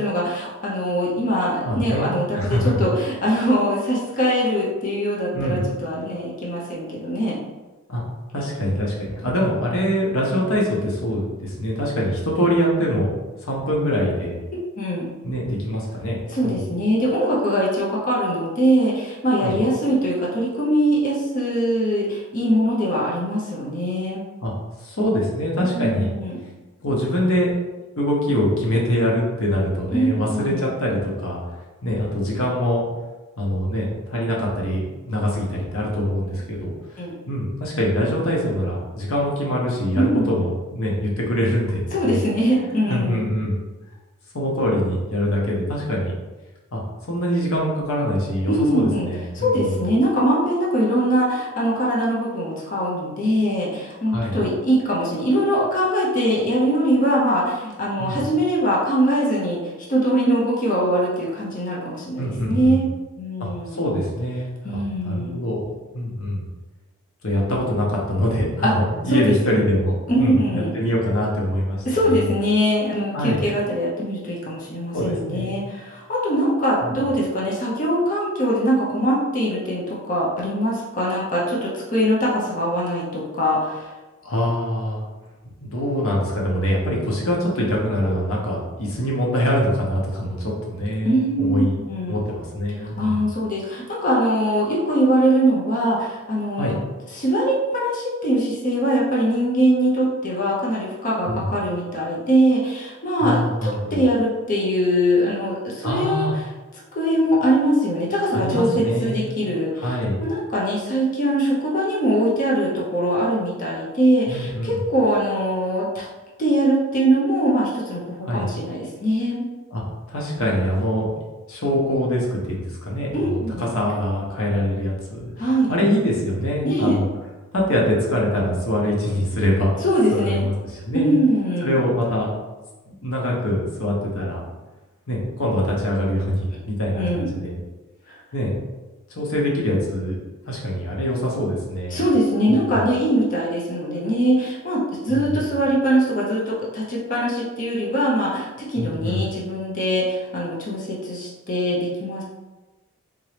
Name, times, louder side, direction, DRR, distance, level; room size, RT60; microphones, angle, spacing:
voice 1, 0.0-7.4 14.8-15.1 16.3-24.2 25.6-26.4 29.9-30.7 37.0-37.1 40.0-40.5 41.9-43.2 48.5-49.1 49.3-59.6 59.9-62.9 63.2-63.8 64.6-65.4 68.6-68.7 69.1-69.3 70.1-70.7 71.9-83.9 91.0-92.2 92.8-96.8 97.1-106.5 106.9-116.0 116.4-119.5 123.1-123.6 125.4-125.8 126.6-127.0 129.8-130.4 130.9-131.8 136.9-137.3 138.1-138.2 141.9-152.2, equal, 40° left, -4 dB, 0.7 m, -22 dB
voice 2, 1.6-2.9 5.3-5.6 7.9-8.0 8.3-13.1 13.4-14.4 15.2-16.2 16.4-16.6 19.4-19.6 24.4-24.5 24.8-26.1 26.8-27.5 28.0-31.4 31.8-32.8 33.4-37.0 37.3-42.2 42.9-43.6 44.3-46.1 46.7-46.8 47.1-49.8 54.1-54.4 58.0-58.2 62.2-62.8 63.4-65.7 65.9-66.4 67.2-72.2 73.1-73.4 74.9-75.5 76.8-76.9 84.2-85.1 85.6-91.8 92.1-93.2 96.6-96.7 101.3-101.5 103.2-104.0 105.8-106.3 108.3-109.2 109.8-110.2 114.3-114.7 118.3-118.5 119.7-119.8 120.1-121.1 121.5-127.0 127.5-129.8 130.1-131.1 131.6-132.3 133.0-134.4 135.1-137.6 138.3-138.5 139.1-140.2 140.5-142.0 142.5-142.7 145.1-145.3 148.8-149.2, equal, 85° left, -3 dB, 0.9 m, -24 dB
3.6 x 3.0 x 3.2 m, 1.2 s
head